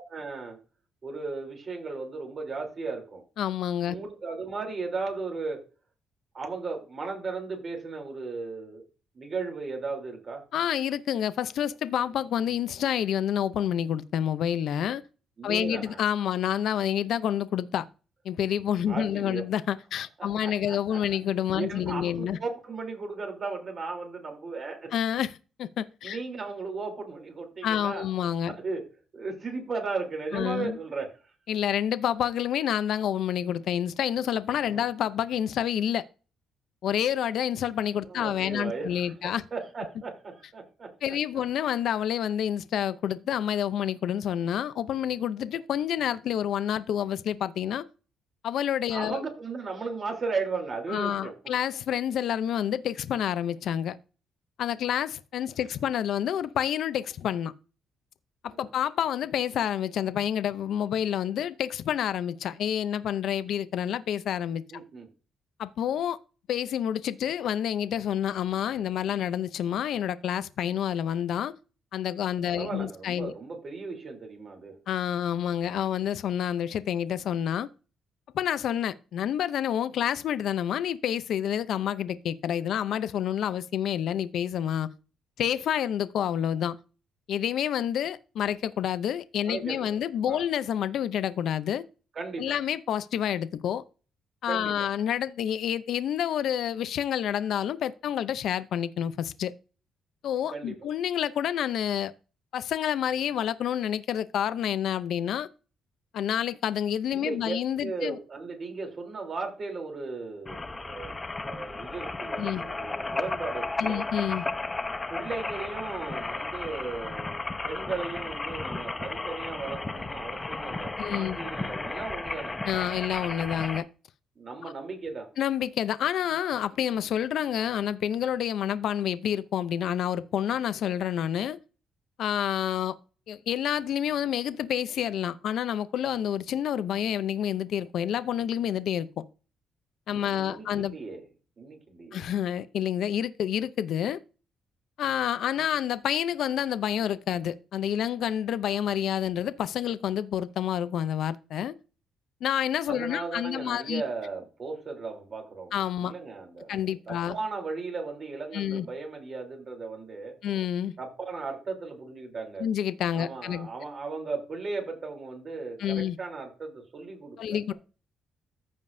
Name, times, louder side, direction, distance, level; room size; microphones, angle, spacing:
voice 1, 0.1-0.6 1.0-3.2 3.9-5.6 6.3-8.8 9.2-10.4 15.4-16.0 18.9-19.5 20.2-21.0 21.5-24.9 26.0-28.1 28.6-28.9 29.1-31.1 34.7-34.8 38.0-40.9 41.3-41.4 48.9-51.3 58.5-58.7 64.7-65.1 72.4-74.7 89.5-90.0 90.3-90.4 92.2-92.6 94.5-94.9 100.5-100.8 107.1-111.2 111.4-114.0 115.1-122.6 124.4-125.3 140.1-141.2 141.6-142.2 152.9-160.4 161.0-162.7 163.1-167.7, right 4 dB, 45° right, 3.4 m, -36 dB
voice 2, 3.4-4.0 10.5-15.0 15.4-17.9 18.2-22.4 24.9-26.2 27.6-28.5 30.3-30.8 31.5-36.0 36.8-39.4 41.0-47.8 48.4-49.2 50.9-54.0 54.6-57.5 58.4-64.6 65.6-66.2 66.5-71.5 71.9-73.3 74.9-77.7 78.3-84.9 85.4-86.8 87.3-91.8 92.4-93.8 94.4-99.5 100.2-102.1 102.5-105.5 106.1-108.2 112.4-112.6 113.8-114.4 121.0-121.4 122.7-123.9 124.6-124.7 125.4-131.6 132.2-133.0 133.3-139.2 140.1-141.0 142.1-144.2 145.0-151.7 152.4-154.0 155.7-156.1 156.7-157.4 158.5-158.8 160.4-160.9 162.6-163.7 165.8-166.2 167.4-167.7, left 10 dB, 70° left, 0.6 m, -28 dB
sound 1, 110.5-123.8, left 2 dB, 20° left, 0.9 m, -34 dB
14.5 x 5.3 x 2.7 m
cardioid pair, 90°, 0 cm